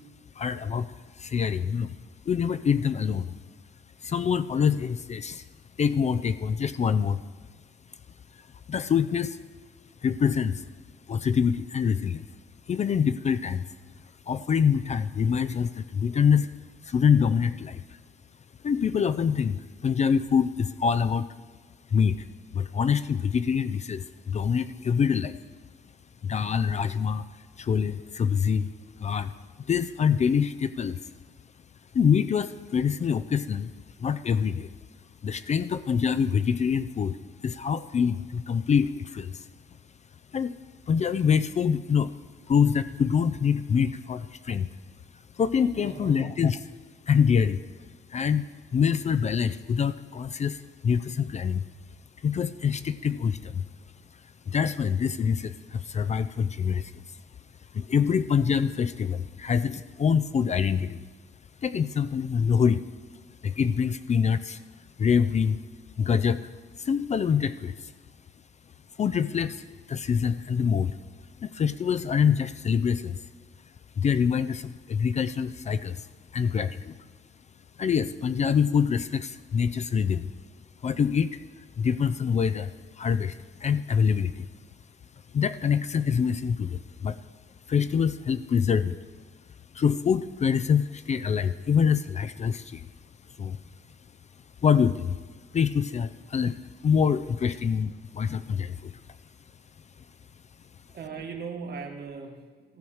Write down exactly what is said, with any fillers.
are about sharing. You know, you never eat them alone. Someone always insists, take more, take more, just one more. The sweetness represents positivity and resilience. Even in difficult times, offering mithai reminds us that bitterness shouldn't dominate life. And people often think Punjabi food is all about meat, but honestly, vegetarian dishes dominate everyday life. Dal, rajma, chole, sabzi, curd, these are daily staples. And meat was traditionally occasional, not every day. The strength of Punjabi vegetarian food is how filling and complete it feels. And Punjabi veg food, you know, proves that you don't need meat for strength. Protein came from lentils and dairy, and meals were balanced without conscious nutrition planning. It was instinctive wisdom. That's why these dishes have survived for generations. And every Punjabi festival has its own food identity. Take example in Lohri, like it brings peanuts, ravi, gajak, simple winter treats. Food reflects the season and the mood. And festivals aren't just celebrations, they are reminders of agricultural cycles and gratitude. And yes, Punjabi food respects nature's rhythm. What you eat depends on weather, harvest, and availability. That connection is missing today, but festivals help preserve it. Through food, traditions stay alive even as lifestyles change. So, what do you think? Please do share a little more interesting points of Punjabi food. Uh, you know, I'm uh,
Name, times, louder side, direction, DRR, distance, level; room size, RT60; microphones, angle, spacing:
voice 1, 0.4-2.0 2.3-3.4 4.0-5.5 5.8-7.2 8.4-9.4 10.0-10.6 11.1-12.3 12.7-13.7 14.3-16.5 16.8-18.0 18.6-21.3 21.9-22.2 22.5-25.4 26.2-28.7 29.0-29.3 29.7-31.1 31.9-33.7 34.0-34.7 35.2-37.2 37.4-39.5 40.3-40.6 40.9-42.1 42.5-44.7 45.3-46.7 47.1-47.6 48.1-51.7 52.2-53.7 54.2-57.2 57.7-61.0 61.6-62.8 63.4-64.6 65.0-65.6 66.0-66.5 66.8-67.9 69.0-71.0 71.4-73.2 74.0-76.1 76.3-77.0 77.8-80.3 80.8-84.5 85.3-87.2 87.7-89.0 89.7-92.9 93.4-93.6 94.6-95.2 95.5-99.0, left 7 dB, 35° left, 13 dB, 0.4 m, -25 dB
voice 2, 45.8-46.2 100.9-102.8, right 5 dB, 55° right, 2 dB, 1.7 m, -39 dB
13.5 x 4.7 x 7.2 m, 1.4 s
cardioid pair, 90°, 20 cm